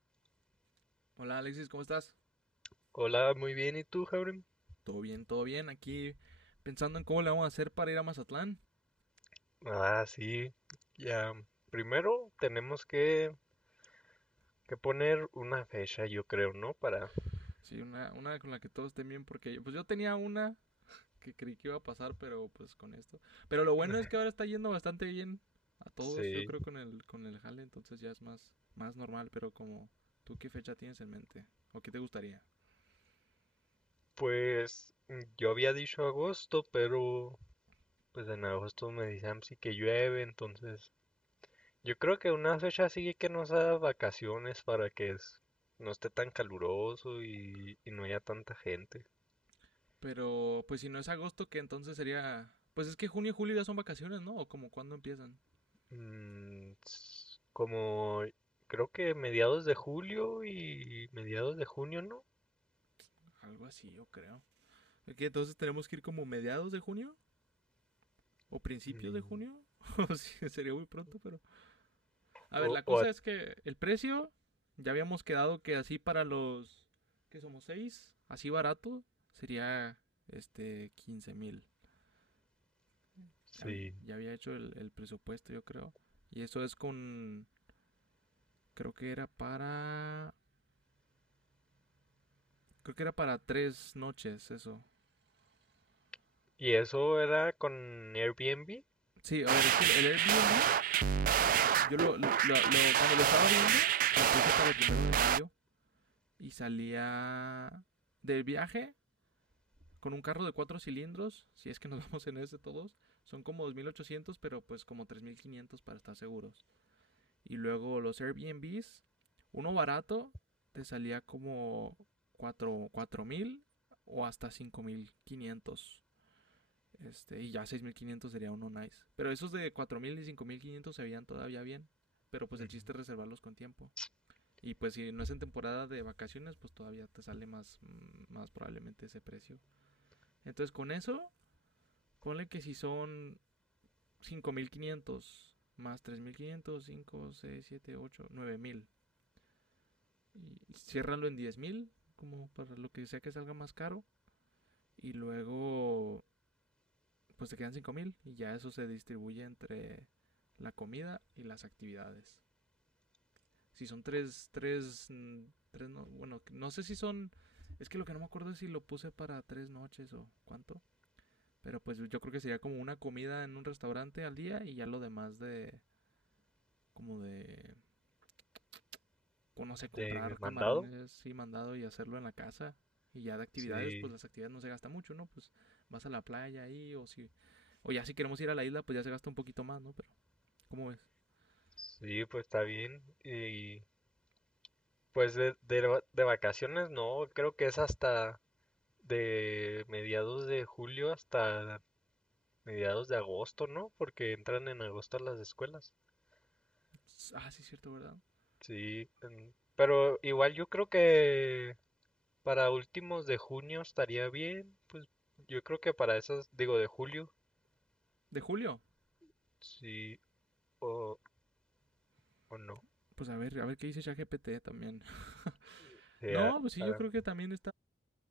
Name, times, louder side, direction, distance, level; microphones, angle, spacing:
voice 1, 1.2-2.1 4.9-8.6 17.7-20.6 20.9-25.4 26.0-28.5 28.8-29.9 30.3-31.5 31.8-32.4 50.0-55.4 63.4-64.4 64.7-67.2 68.5-71.8 72.5-74.3 74.8-76.8 77.3-79.0 79.3-80.0 80.3-81.6 83.2-83.3 83.6-85.9 86.3-87.5 88.8-90.3 92.8-94.9 99.2-100.8 101.8-105.5 106.4-107.8 108.2-108.9 110.0-112.9 113.3-116.5 117.5-119.0 119.5-120.3 120.7-122.0 122.4-123.6 124.1-126.0 127.0-131.9 132.3-133.9 134.6-139.6 140.4-141.3 142.2-143.4 144.2-145.5 145.8-148.9 150.3-151.9 152.2-154.0 155.0-156.2 157.4-160.1 160.6-162.3 163.8-167.3 167.8-170.8 171.6-175.8 177.0-177.7 179.6-182.7 183.1-189.9 190.7-191.0 207.1-208.2 218.3-218.8 223.2-227.7, right 2 dB, 65° right, 2.2 m, -40 dB
voice 2, 2.9-4.4 9.6-10.5 11.0-11.4 11.7-13.4 14.7-17.1 26.0-26.5 34.2-37.4 38.1-40.9 41.8-45.4 45.8-49.0 55.9-58.3 58.7-62.2 68.9-69.2 72.3-73.1 83.5-83.9 96.6-98.8 134.0-134.1 180.0-180.9 183.7-184.1 191.8-193.8 195.1-198.4 199.0-201.8 202.7-205.8 208.7-209.5 209.8-211.7 212.5-215.1 215.5-217.3 219.2-219.3 219.6-220.2 220.8-221.2 222.5-222.8 226.2-226.5 226.8-227.0, equal, 5° left, 5.3 m, -35 dB
sound 1, 99.5-105.4, right 9 dB, 50° right, 0.3 m, -28 dB
head